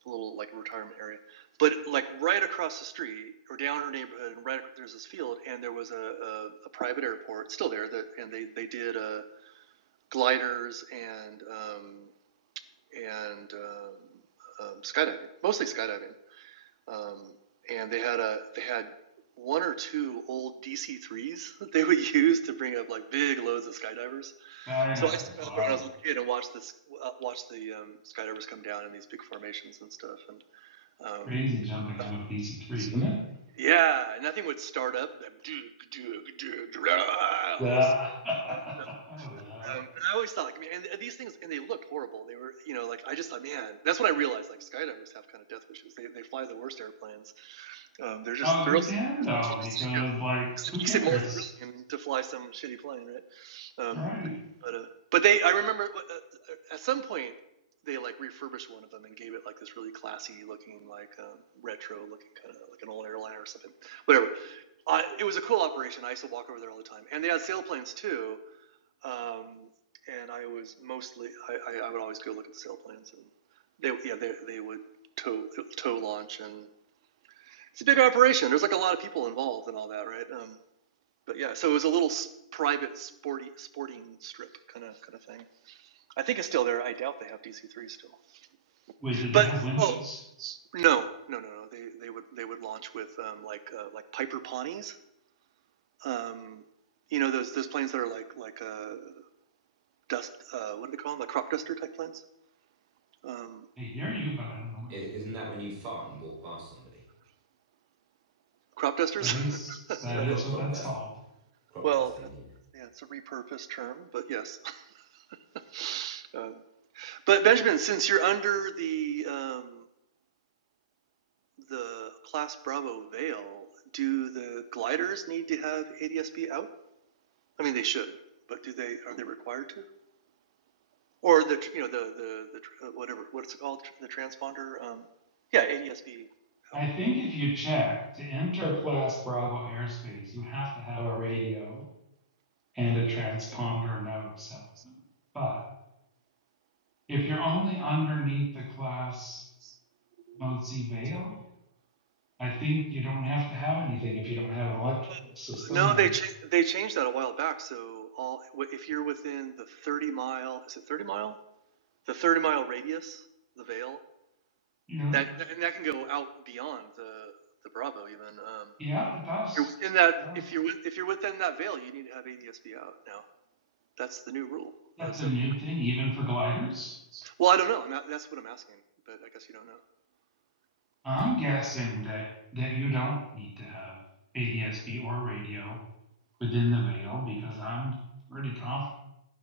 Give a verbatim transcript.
a little like retirement area. But like right across the street or down her neighborhood, and right there's this field, and there was a, a, a private airport still there. That and they they did uh, gliders and um, and um, um, skydiving, mostly skydiving. Um, and they had a they had one or two old D C threes that they would use to bring up like big loads of skydivers. Oh, yeah. So I used to go out there when I was a kid and watch this uh, watch the um, skydivers come down in these big formations and stuff. And Um, crazy jumping out of D C three, isn't it? Yeah, and that thing would start up. Yeah. um, and I always thought, like, man, and these things, and they looked horrible. They were, you know, like, I just thought, man, that's when I realized, like, skydivers have kind of death wishes. They they fly the worst airplanes. Um, they're just oh, they're also, can, though, because, you know, like, makes it more risky to fly some shitty plane, right? Um, right. But uh, but they, I remember uh, at some point, they like refurbished one of them and gave it like this really classy looking, like um, retro looking kind of like an old airliner or something. Whatever. Uh, it was a cool operation. I used to walk over there all the time. And they had sailplanes too. Um, and I was mostly, I, I, I would always go look at the sailplanes. And they, yeah, they, they would tow, tow launch. And it's a big operation. There's like a lot of people involved and all that, right? Um, but yeah, so it was a little private sporty, sporting strip kind of kind of thing. I think it's still there. I doubt they have D C three still. Was it but oh, no, no, no, no. They they would they would launch with um, like uh, like Piper Pawnees. Um, you know those those planes that are like like uh, dust. Uh, what do they call them? Like crop duster type planes. Um, I hear you, but I don't know. Isn't that when you fart and walk past somebody? Crop dusters. That is, that is what that's called. Well, yeah, it's a repurposed term, but yes. uh, but Benjamin, since you're under the um, the Class Bravo veil, do the gliders need to have A D S B out? I mean, they should, but do they? Are they required to? Or the you know the the, the whatever what's it called the transponder? Um, yeah, A D S B. I think if you check to enter Class Bravo airspace, you have to have a radio and a transponder node set. But if you're only underneath the Class Mode C veil, I think you don't have to have anything if you don't have an electric system. No, they ch- they changed that a while back. So all if you're within the thirty mile, is it thirty mile? The thirty mile radius, the veil. Yeah. That and that can go out beyond the, the Bravo even. Um, yeah, it does. You're in that, if you're if you're within that veil, you need to have A D S B out now. That's the new rule. That's a new thing, even for gliders? Well, I don't know. Not, that's what I'm asking, but I guess you don't know. I'm guessing that, that you don't need to have A D S B or radio within the veil because I'm pretty confident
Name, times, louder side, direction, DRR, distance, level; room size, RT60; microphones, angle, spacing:
voice 1, 0.1-9.5 10.1-12.1 12.9-14.0 14.4-17.3 17.6-18.9 19.4-30.7 31.0-31.4 31.9-32.1 32.8-32.9 33.6-37.9 38.4-38.9 39.2-39.3 39.6-50.1 50.5-54.1 54.6-56.2 56.5-57.3 57.9-68.4 69.0-69.7 70.0-73.2 73.8-74.8 75.2-76.7 77.5-80.6 81.3-85.8 86.2-88.0 89.1-90.0 90.4-95.0 96.0-96.6 97.1-99.2 100.1-102.2 103.2-103.7 108.8-110.4 111.8-112.3 112.7-114.8 115.7-116.6 116.9-119.8 121.7-123.7 123.9-126.7 127.6-128.2 128.5-129.8 131.2-135.1 135.5-136.3 136.7-136.8 149.6-149.8 150.3-150.6 151.1-151.2 155.0-155.2 155.5-161.4 162.1-163.2 163.6-164.0 165.1-167.3 167.7-168.7 169.5-173.3 174.0-174.7 175.0-175.3 177.1-178.8 179.1-179.8, right 11 dB, 50° right, 14 dB, 0.9 m, -31 dB
voice 2, 24.7-25.1 25.4-25.7 31.2-33.2 37.6-39.8 48.4-50.5 50.7-51.4 53.9-54.3 89.0-90.1 103.8-104.9 109.2-109.7 110.0-111.0 136.7-141.8 142.7-145.0 145.3-145.6 147.1-149.4 150.4-151.3 152.4-155.0 155.4-156.0 164.9-165.2 168.8-169.6 175.0-176.9 181.0-182.3 182.5-184.0 184.3-185.8 186.4-187.9 188.3-188.9, equal, 5° right, -6 dB, 4.1 m, -31 dB
voice 3, 104.9-107.0 110.0-110.9 111.7-112.4, right 2 dB, 30° right, -3 dB, 5.2 m, -39 dB
12.0 x 9.4 x 4.3 m, 0.82 s
hypercardioid pair, 150°, 4 cm